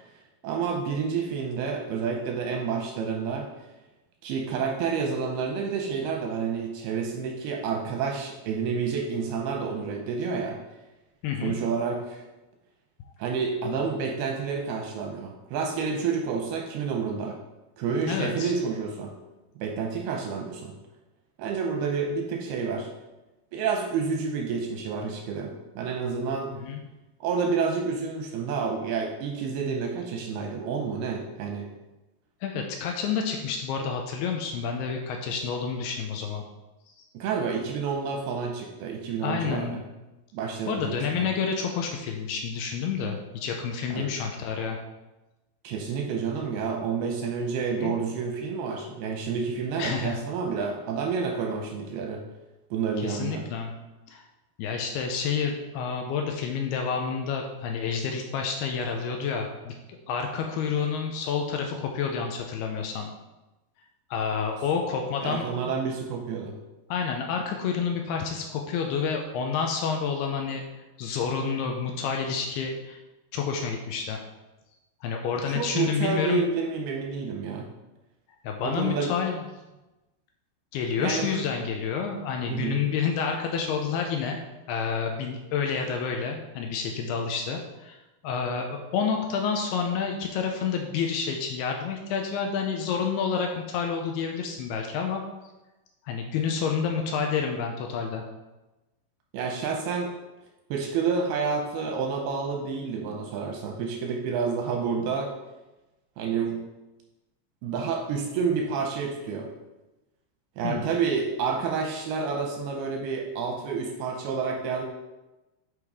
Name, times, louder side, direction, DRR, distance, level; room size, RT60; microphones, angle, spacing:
voice 1, 0.4-3.5 4.2-10.6 11.4-12.2 13.2-17.4 17.8-19.1 19.6-20.8 21.4-22.9 23.5-26.5 27.2-31.7 37.1-39.8 40.3-41.3 43.9-44.1 45.6-52.2 52.7-53.4 65.2-66.5 75.6-77.6 78.6-79.1 81.0-81.3 82.5-82.8 99.3-100.1 100.7-105.3 106.2-106.6 107.6-109.5 110.6-114.8, right 5 dB, 80° right, 2 dB, 2.5 m, -29 dB
voice 2, 11.2-11.5 18.1-18.5 26.6-26.8 32.4-36.4 39.2-39.8 40.7-44.8 47.8-47.9 49.7-50.2 53.0-53.7 54.1-54.2 54.6-59.7 60.1-63.1 64.1-65.7 66.9-70.6 71.0-73.0 73.3-74.2 75.0-76.4 78.4-79.4 80.7-84.4 84.7-88.0 88.2-95.2 96.1-98.2 110.6-110.9, left 6 dB, 80° left, 2 dB, 2.5 m, -29 dB
9.7 x 5.2 x 3.6 m, 1.0 s
omnidirectional pair, 5.0 m